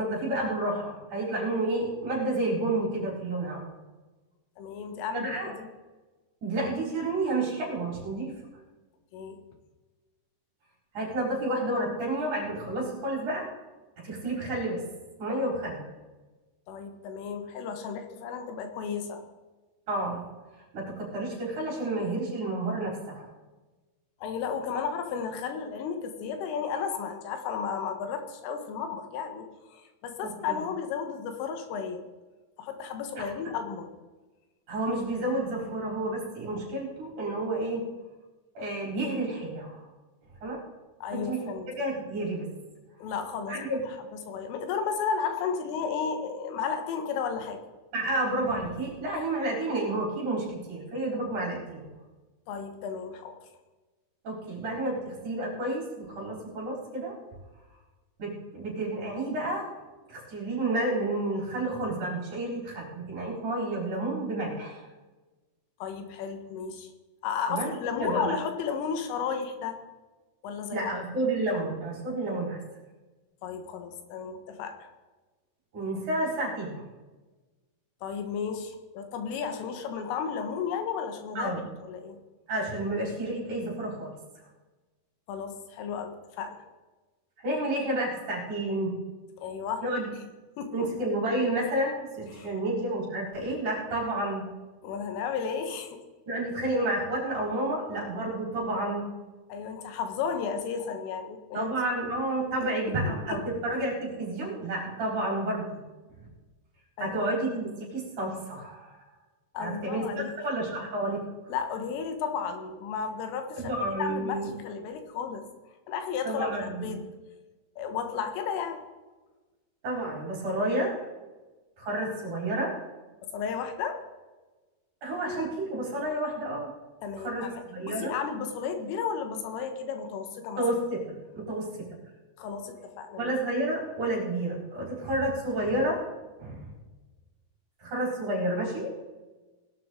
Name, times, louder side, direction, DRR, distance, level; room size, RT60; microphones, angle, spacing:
voice 1, 0.0-3.7 5.1-5.5 6.4-8.3 10.9-13.5 14.0-14.8 15.2-15.9 19.9-20.2 20.6-23.3 30.2-30.6 33.2-33.3 34.7-37.9 38.6-39.9 40.4-40.6 41.1-42.5 43.5-43.8 47.9-51.8 54.2-57.2 58.2-59.7 60.1-64.9 67.5-67.7 68.0-68.3 70.7-72.6 75.7-76.8 81.4-81.7 82.5-84.1 87.4-89.0 89.8-90.1 90.7-94.4 96.3-99.1 101.5-105.8 107.0-109.0 109.6-111.3 113.6-114.5 116.2-116.9 119.8-121.0 121.8-122.8 125.0-126.7 127.2-128.2 130.6-131.7 133.2-136.0 136.4-136.7 137.8-138.9, right 1 dB, 40° right, -3 dB, 5.4 m, -30 dB
voice 2, 4.6-5.7 9.1-9.4 16.7-19.3 24.2-32.0 32.6-33.9 41.0-41.7 43.0-43.6 43.9-44.0 44.3-47.6 52.5-53.3 65.8-66.9 67.2-69.8 70.4-70.9 73.4-74.9 78.0-82.2 85.3-86.7 89.4-89.8 90.6-90.9 92.3-92.5 94.8-96.0 99.5-101.7 103.3-103.4 107.0-107.2 109.5-110.3 111.5-113.7 114.0-115.4 115.9-117.1 117.8-118.8 123.3-124.0 127.0-130.7 132.4-133.3, left 6 dB, 90° left, 6 dB, 4.0 m, -33 dB
19.5 x 11.5 x 3.8 m, 1.2 s
omnidirectional pair, 5.6 m